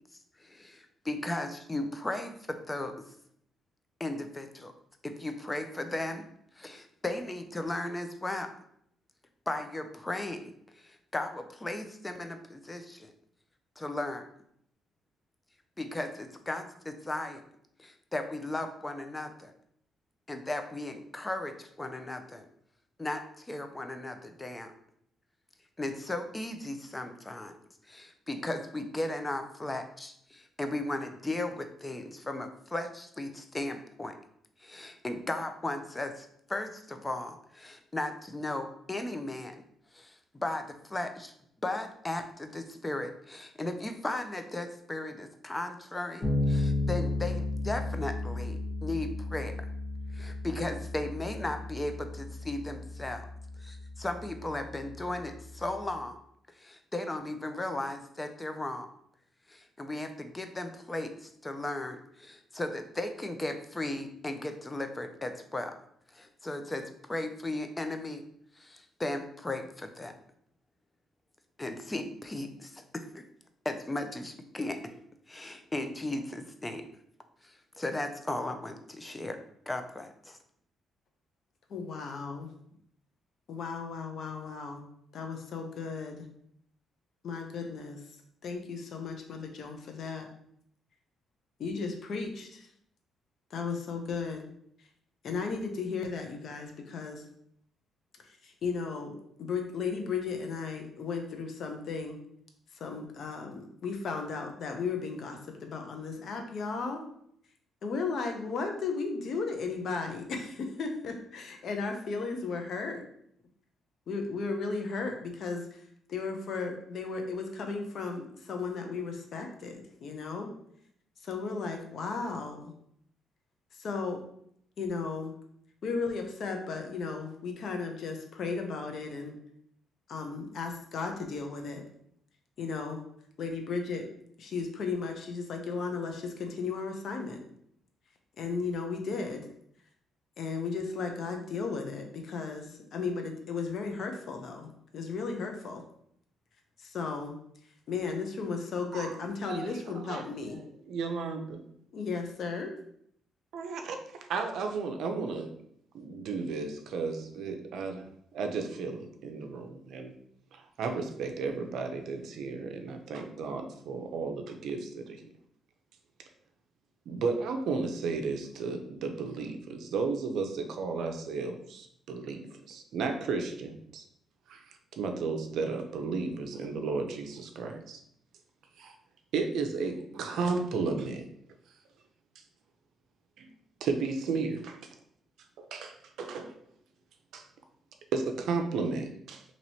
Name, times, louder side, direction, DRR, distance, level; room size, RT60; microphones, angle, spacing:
voice 1, 0.4-2.9 4.0-4.7 5.0-6.3 6.6-8.5 9.5-13.1 13.8-14.3 15.8-17.4 17.8-19.5 20.3-22.5 23.0-24.7 25.8-27.6 27.9-34.2 34.6-39.6 39.9-41.3 41.6-49.6 50.1-53.3 53.6-56.2 56.5-58.9 59.5-65.7 66.1-68.2 68.6-70.1 71.6-73.3 73.6-74.9 75.3-76.9 77.4-79.4 79.7-80.4, left 2 dB, 20° left, 7 dB, 0.5 m, -36 dB
Bass guitar, 46.2-55.9, left 2 dB, 35° left, 1.3 m, -34 dB
voice 2, 81.7-82.5 83.5-84.8 85.1-86.3 87.2-88.0 88.4-90.3 91.6-92.7 93.5-94.4 95.2-97.3 98.2-102.2 102.7-107.0 107.8-113.0 114.1-115.8 116.1-120.5 121.2-122.7 123.7-124.2 124.8-125.3 125.8-129.3 130.1-131.8 132.6-133.0 133.4-134.1 134.4-137.4 138.4-139.4 140.4-145.8 146.8-147.4 147.9-150.6 151.9-152.7, left 4 dB, 60° left, 4 dB, 0.8 m, -35 dB
voice 3, 150.9-151.7 153.5-155.5 155.9-158.0 158.3-160.1 160.5-165.2 167.1-172.4 172.7-174.0 174.5-178.0 178.8-179.0 179.3-181.2 183.4-183.5 183.8-184.8 185.6-186.5 187.3-187.4 188.1-189.4, right 4 dB, 75° right, 5 dB, 0.5 m, -33 dB
3.0 x 3.0 x 4.1 m, 0.69 s
cardioid pair, 90°, 0 cm